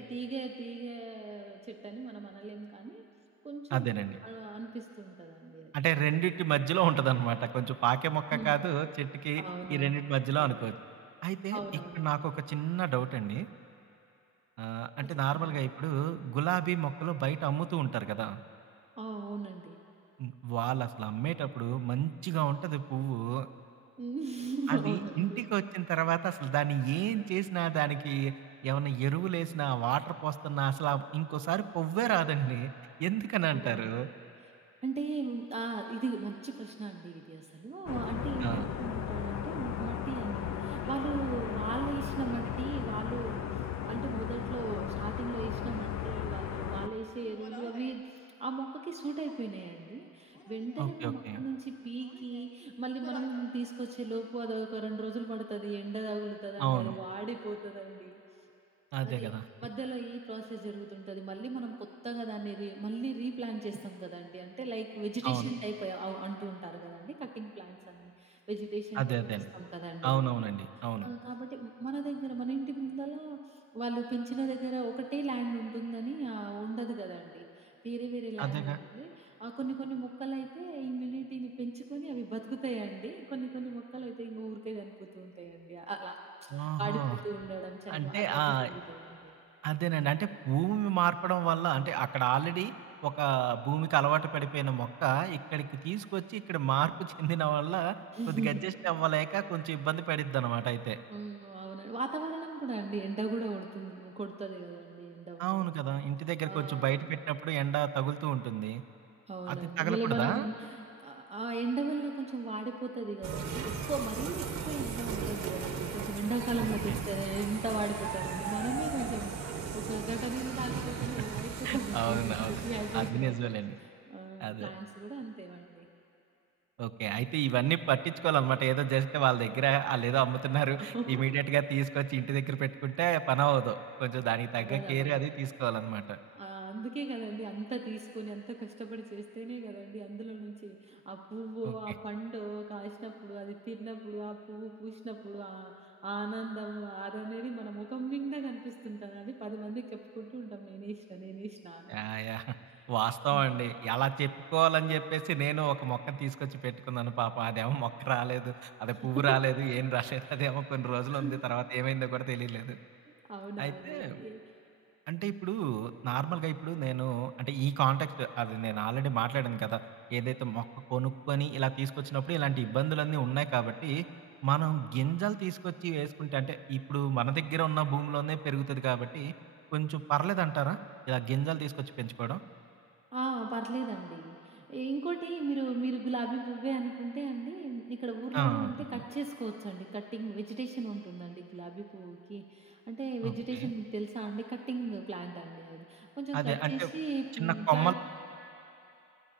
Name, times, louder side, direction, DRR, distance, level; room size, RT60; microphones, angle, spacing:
voice 1, 0.0-3.0 3.4-3.9 4.2-5.7 8.3-8.7 9.4-9.9 10.4-10.6 11.5-12.1 15.0-15.5 19.0-19.8 24.0-25.4 33.5-33.9 34.8-58.2 59.0-59.3 59.6-69.2 69.5-70.3 70.8-89.3 98.1-98.6 101.1-105.6 106.4-107.1 109.3-123.5 124.1-125.9 130.8-131.2 134.6-135.3 136.3-152.0 152.7-152.9 153.3-153.4 158.8-159.4 160.2-160.4 161.1-161.4 163.0-164.4 183.1-197.9, right 3 dB, 20° right, 2 dB, 0.6 m, -38 dB
voice 2, 3.7-4.2 5.7-9.4 9.7-10.7 11.2-11.6 12.0-13.5 14.6-18.4 20.2-23.5 24.7-28.3 28.6-32.7 33.0-34.1 38.4-38.7 50.8-51.4 56.6-57.0 58.9-59.4 65.2-65.5 69.0-69.5 70.0-71.1 78.4-78.8 86.5-87.2 87.9-88.7 89.6-92.7 93.0-97.9 98.3-101.0 105.4-108.8 109.5-110.5 116.9-117.0 121.6-122.6 122.9-123.7 124.4-124.7 126.8-136.2 141.6-141.7 151.9-152.5 152.9-162.8 163.6-164.2 165.1-169.8 170.1-174.1 174.4-179.3 179.7-180.8 181.1-182.4 188.3-189.0 193.2-193.7 196.3-196.9 197.4-197.9, right 13 dB, 80° right, 14 dB, 0.4 m, -31 dB
sound 1, 37.9-46.9, left 10 dB, 65° left, 0.6 m, -35 dB
Human voice, 47.2-48.0 48.9-49.8 50.3-51.0 51.6-52.6 52.9-53.5 53.9-54.6, left 1 dB, 25° left, 1.4 m, -52 dB
sound 2, 113.2-123.1, right 6 dB, 65° right, 0.9 m, -37 dB
18.5 x 13.5 x 2.6 m, 2.8 s
cardioid pair, 90°, 30 cm